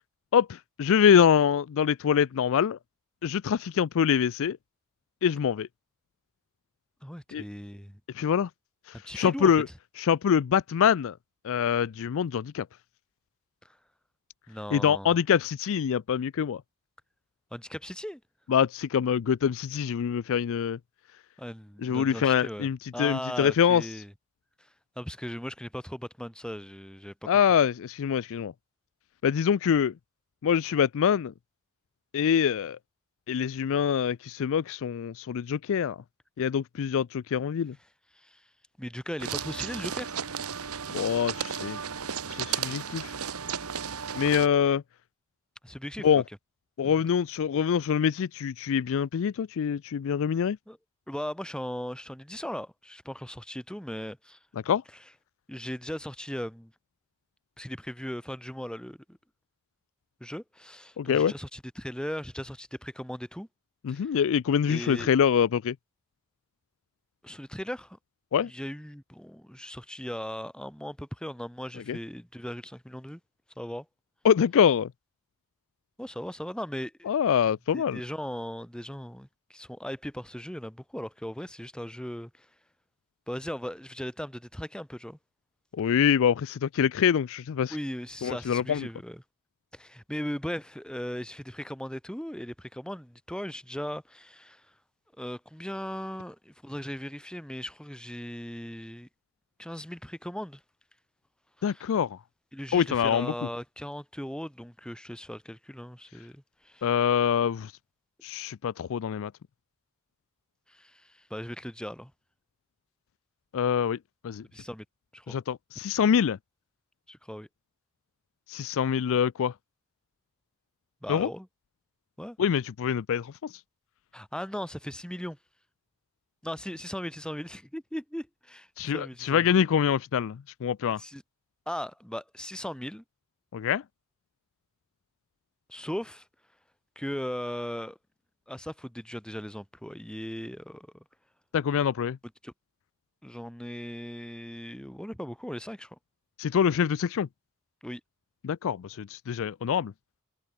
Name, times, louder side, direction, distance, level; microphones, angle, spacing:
voice 1, 0.3-2.8 3.2-4.6 5.2-5.7 7.3-7.4 8.1-8.5 8.9-9.7 10.0-11.2 11.4-12.7 14.7-16.6 18.5-20.8 21.8-23.9 27.3-28.5 29.2-29.9 30.4-31.3 32.1-32.8 33.3-36.0 36.4-37.8 40.9-41.8 42.3-43.1 44.1-44.8 46.0-46.2 46.8-50.6 54.6-54.8 61.0-61.3 63.8-65.8 68.3-68.5 71.9-72.0 74.2-74.9 77.1-78.0 85.7-87.8 88.2-88.9 101.6-102.2 102.7-103.3 106.8-107.7 108.2-109.3 113.5-114.0 114.2-114.4 115.3-116.4 118.5-119.5 121.1-121.3 122.4-123.5 128.8-131.0 133.5-133.8 141.5-142.2 146.4-147.3 148.4-149.9, left 8 dB, 60° left, 0.4 m, -25 dB
voice 2, 7.0-8.0 8.9-9.5 13.6-13.8 14.5-15.1 17.5-18.2 21.4-22.7 22.9-24.1 24.6-24.7 25.0-27.3 38.1-38.5 38.8-40.4 45.6-46.1 46.8-46.9 50.7-50.8 51.1-54.4 55.5-56.7 57.6-59.2 60.2-63.5 63.9-64.2 64.7-65.1 67.2-68.0 68.4-73.2 73.6-73.9 76.0-77.1 77.7-82.5 83.3-85.2 87.7-89.2 89.7-94.7 95.2-99.1 99.6-100.6 101.7-101.9 102.5-106.9 110.7-112.1 114.5-114.9 115.1-115.4 117.1-117.5 121.0-121.5 122.2-122.4 124.1-125.4 126.4-129.5 131.0-131.2 131.7-133.0 135.7-136.3 137.0-138.0 138.5-141.0 142.4-142.5 143.2-146.0 147.8-148.0, equal, 5° left, 1.9 m, -38 dB
sound 1, 39.2-44.5, right 7 dB, 75° right, 1.3 m, -34 dB
head